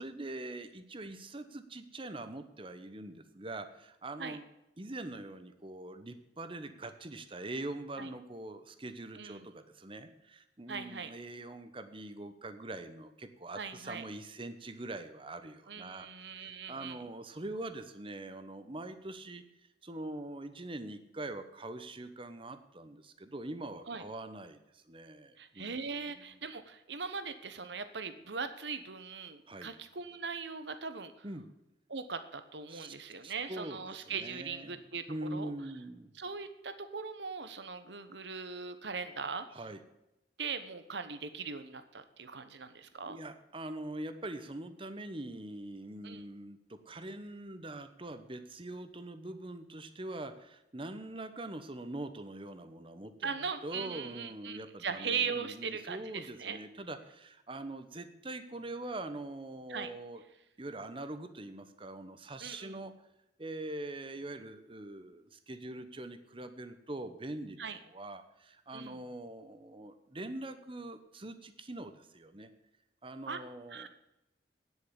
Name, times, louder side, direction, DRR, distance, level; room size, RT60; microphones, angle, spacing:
voice 1, 0.0-4.4 4.8-16.1 16.4-19.4 19.8-26.4 29.5-29.7 31.2-31.5 32.7-33.0 33.2-36.1 39.5-39.8 43.0-60.2 60.6-62.9 63.4-72.5 73.0-73.9, right 2 dB, 30° right, 10 dB, 1.0 m, -43 dB
voice 2, 9.1-9.5 10.7-11.1 13.6-14.1 15.7-17.0 23.9-24.0 25.4-31.1 31.9-35.5 36.2-39.4 40.4-43.2 46.0-46.2 53.2-56.6 59.7-59.9 62.4-62.8 67.6-67.8 68.7-69.0 73.3-73.4 73.7-73.9, right 5 dB, 85° right, 10 dB, 1.1 m, -40 dB
9.5 x 8.2 x 8.6 m, 0.91 s
head